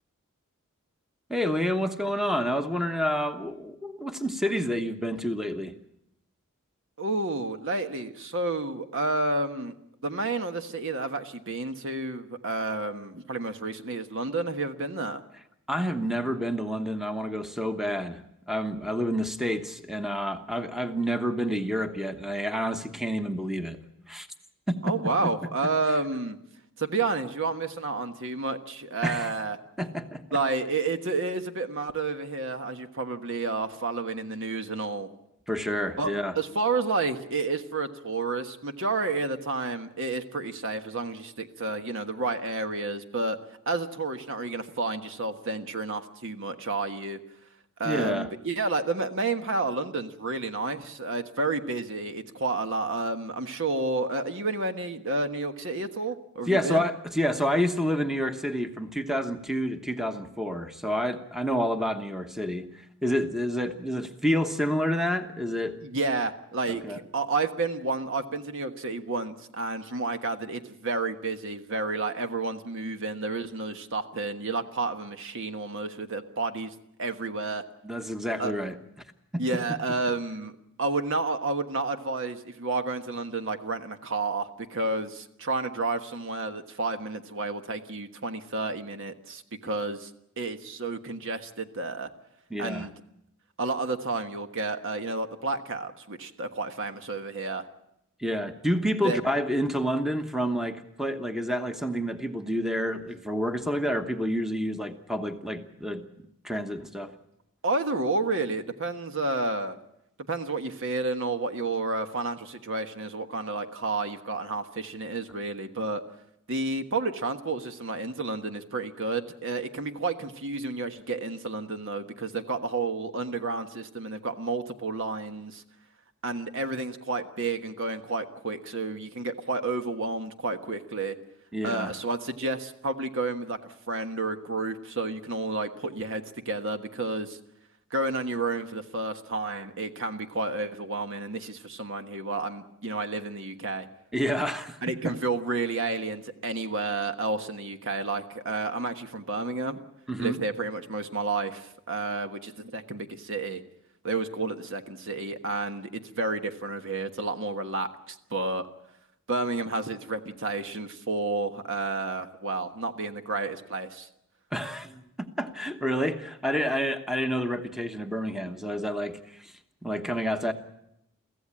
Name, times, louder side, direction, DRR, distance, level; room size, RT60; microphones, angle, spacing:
voice 1, 1.3-5.7 15.7-18.2 18.5-23.8 24.1-24.3 24.7-25.0 29.0-29.3 29.8-30.2 35.5-36.3 47.8-48.3 56.5-65.8 66.7-67.0 77.8-78.7 79.3-79.4 92.5-92.9 98.2-106.0 106.4-107.1 131.5-131.9 144.1-145.1 150.1-150.4 164.5-169.5 169.8-170.5, equal, ahead, 7 dB, 1.1 m, -29 dB
voice 2, 7.0-9.8 10.0-15.2 24.8-26.4 26.8-29.6 30.3-35.1 36.0-43.4 43.7-47.2 47.8-56.8 65.8-77.6 78.4-78.5 79.4-80.5 80.8-90.1 90.4-92.1 92.6-92.9 93.6-97.7 99.0-99.2 107.6-109.8 110.3-116.0 116.5-125.6 126.2-131.2 131.6-133.6 133.9-137.4 137.9-143.9 144.8-149.8 150.2-153.6 154.0-158.7 159.3-164.1, right 3 dB, 60° right, 8 dB, 1.4 m, -30 dB
23.5 x 15.5 x 8.8 m, 0.81 s
head